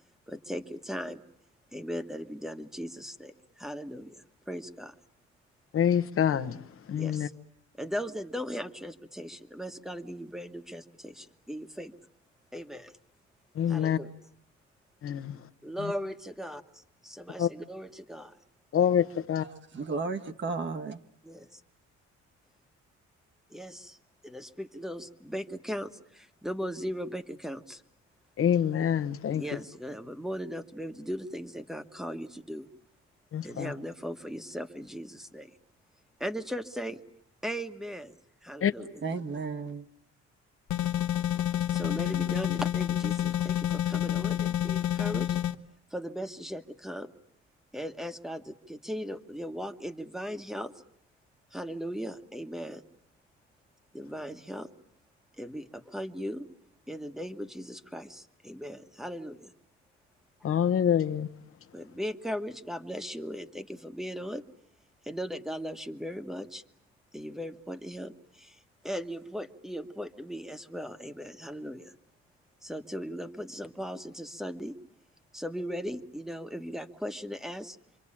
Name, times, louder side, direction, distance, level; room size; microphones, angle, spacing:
voice 1, 0.3-1.2 1.7-4.9 7.0-7.3 7.8-11.9 12.5-12.9 13.7-14.1 15.6-16.6 17.0-18.4 21.2-21.6 23.5-24.0 24.2-27.8 29.3-32.7 33.4-35.5 36.2-37.0 37.4-38.9 41.7-45.4 45.9-47.1 47.7-50.7 51.5-52.8 53.9-54.7 55.4-56.5 56.9-59.5 61.7-64.4 65.0-66.6 67.1-71.9 72.6-74.8 75.3-77.8, equal, ahead, 1.3 m, -38 dB
voice 2, 5.7-7.3 13.5-14.0 15.0-15.5 15.8-15.9 17.4-17.5 18.7-19.4 28.4-29.4 33.3-33.7 38.6-38.7 60.4-61.3, left 9 dB, 50° left, 1.1 m, -26 dB
voice 3, 19.4-21.0 39.0-39.8, right 4 dB, 40° right, 1.3 m, -34 dB
sound 1, 40.7-45.5, left 11 dB, 75° left, 1.1 m, -28 dB
27.5 x 25.0 x 8.7 m
cardioid pair, 155°, 29 cm